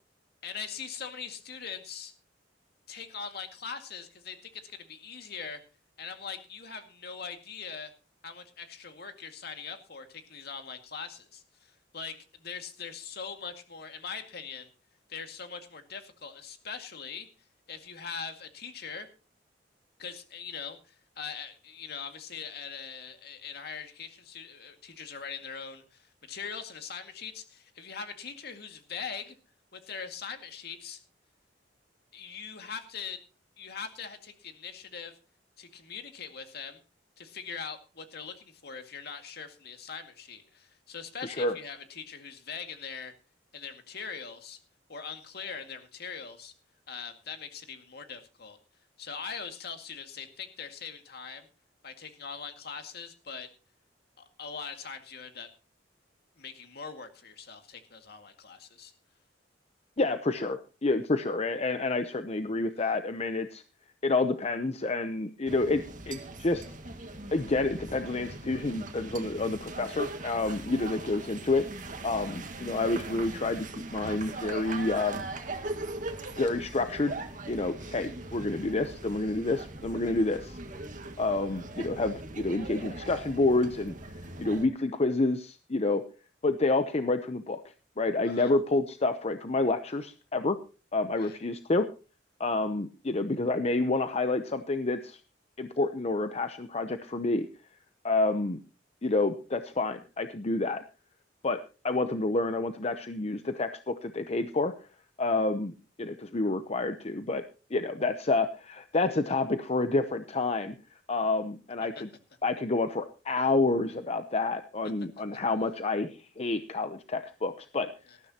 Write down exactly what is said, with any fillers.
And I see so many students take online classes because they think it's going to be easier. And I'm like, you have no idea how much extra work you're signing up for taking these online classes. Like, there's there's so much more, in my opinion, they're so much more difficult, especially if you have a teacher, because, you know, uh, you know, obviously at a, in a higher education, student, teachers are writing their own materials and assignment sheets. If you have a teacher who's vague with their assignment sheets, you have to you have to take the initiative to communicate with them to figure out what they're looking for if you're not sure from the assignment sheet. So especially sure. if you have a teacher who's vague in their in their materials or unclear in their materials, uh, that makes it even more difficult. So I always tell students they think they're saving time by taking online classes, but a lot of times you end up making more work for yourself taking those online classes. Yeah, for sure. Yeah, for sure. And, and I certainly agree with that. I mean, it's it all depends, and you know, it it just again, it depends on the institution, it depends on the on the professor, um, you know, that goes into it. Um, you know, I was really tried to keep mine very um, very structured. You know, hey, we're going to do this, then we're going to do this, then we're going to do this. Um, you know, have you know engaging discussion boards and you know weekly quizzes. You know, but they all came right from the book. Right, I never pulled stuff right from my lectures ever. Um, I refused to, um, you know, because I may want to highlight something that's important or a passion project for me. Um, you know, that's fine. I can do that, but I want them to learn. I want them to actually use the textbook that they paid for. Um, you know, because we were required to. But you know, that's uh, that's a topic for a different time. Um, and I could I could go on for hours about that on on how much I hate college textbooks. But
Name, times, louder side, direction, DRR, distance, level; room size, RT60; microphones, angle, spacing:
voice 1, 0.4-2.1 2.9-5.6 6.0-7.9 8.2-14.7 15.1-17.3 17.7-19.1 20.0-29.4 29.7-31.0 32.1-33.2 33.6-35.1 35.6-36.8 37.2-43.1 43.5-44.6 44.9-46.5 46.9-48.6 49.0-51.5 51.8-53.5 54.2-55.5 56.4-58.9 88.2-88.5 91.1-91.4 111.8-112.0 118.1-118.2, left 6 dB, 60° left, 6 dB, 2.1 m, -41 dB
voice 2, 41.2-41.5 60.0-63.6 64.0-66.6 67.3-71.7 72.0-73.7 73.9-75.2 76.4-77.1 77.5-80.6 81.2-83.9 84.4-86.0 86.4-87.6 88.0-90.6 90.9-91.9 92.4-95.2 95.6-97.5 98.0-98.6 99.0-100.8 101.4-101.6 101.8-104.7 105.2-107.4 107.7-110.7 111.1-112.1 112.4-117.9, left 2 dB, 35° left, 9 dB, 0.7 m, -28 dB
sound 1, 65.5-84.7, right 2 dB, 45° right, 1.9 m, -40 dB
19.0 x 13.5 x 2.9 m, 0.34 s
head